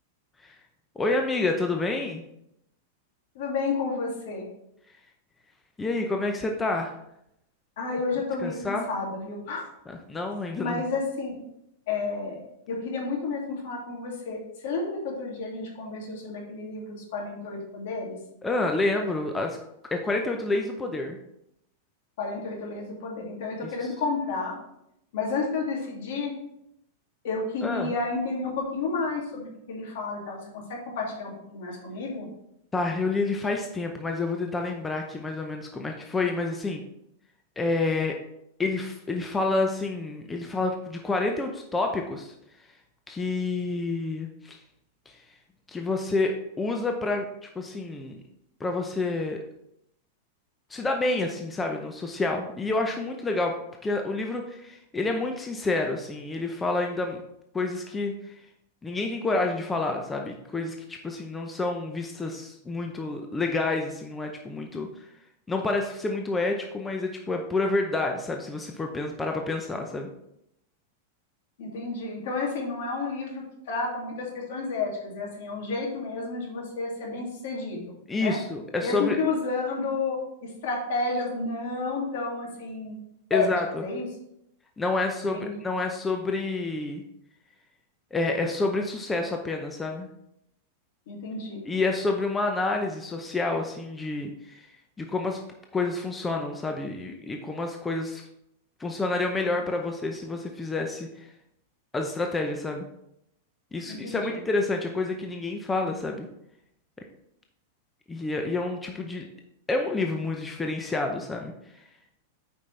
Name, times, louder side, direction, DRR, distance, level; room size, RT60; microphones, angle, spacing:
voice 1, 1.0-2.2 5.8-6.9 8.4-8.9 9.9-10.8 18.4-19.6 19.9-21.2 23.6-23.7 27.6-27.9 32.7-36.8 37.6-38.2 38.6-42.3 43.1-44.6 45.7-48.2 48.6-49.4 50.7-57.2 57.5-58.3 58.8-65.1 65.5-70.1 78.1-79.2 83.3-83.8 84.8-87.0 88.1-90.1 91.7-94.7 95.0-95.4 95.7-98.2 98.8-101.3 101.9-102.9 103.7-106.3 108.1-109.3 109.7-111.5, left 3 dB, 10° left, 3 dB, 0.6 m, -28 dB
voice 2, 3.3-4.5 7.8-9.6 10.6-11.4 11.9-12.4 12.7-18.2 22.2-24.6 25.1-26.3 27.2-32.3 71.6-77.9 78.2-78.4 78.8-82.9 83.3-83.5 83.8-84.1 85.3-85.5 91.1-91.6 103.9-104.4, left 4 dB, 65° left, -1 dB, 2.3 m, -31 dB
8.5 x 5.2 x 3.3 m, 0.80 s
supercardioid pair, 145°, 0 cm